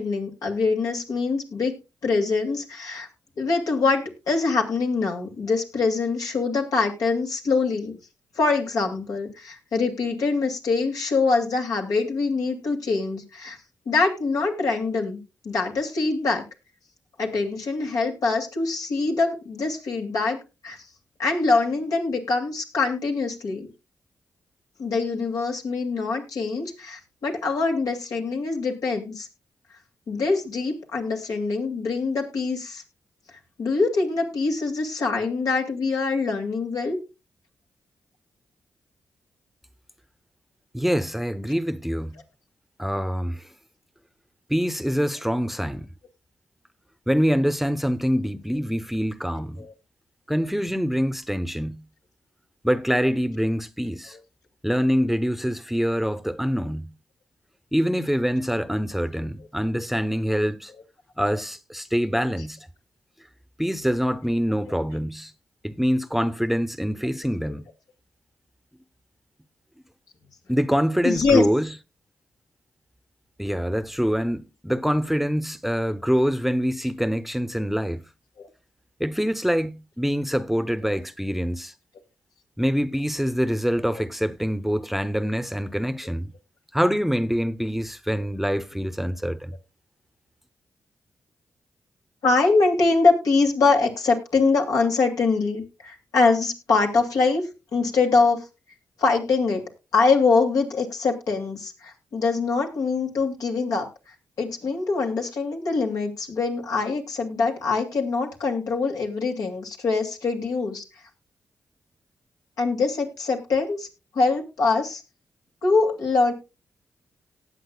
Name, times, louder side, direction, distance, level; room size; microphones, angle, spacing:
voice 1, 0.0-1.7 2.0-3.1 3.4-8.0 8.3-13.6 13.8-15.2 15.4-16.4 17.2-20.8 21.2-23.7 24.8-29.3 30.1-32.8 33.6-37.0 49.6-49.7 71.0-71.5 78.4-78.5 80.8-81.0 92.2-98.5 99.0-99.6 99.9-103.9 104.4-110.8 112.6-113.9 114.1-115.0 115.6-116.3, left 4 dB, 75° left, 2.7 m, -24 dB
voice 2, 40.7-42.2 42.8-43.4 44.5-45.9 47.1-49.7 50.3-51.9 52.6-54.2 54.6-56.9 57.7-60.7 61.2-62.6 63.6-65.3 65.6-67.7 70.5-71.7 73.4-78.0 79.0-81.7 82.6-86.3 86.7-89.5, equal, 5° right, 0.9 m, -25 dB
18.5 x 7.9 x 2.3 m
supercardioid pair, 40°, 6 cm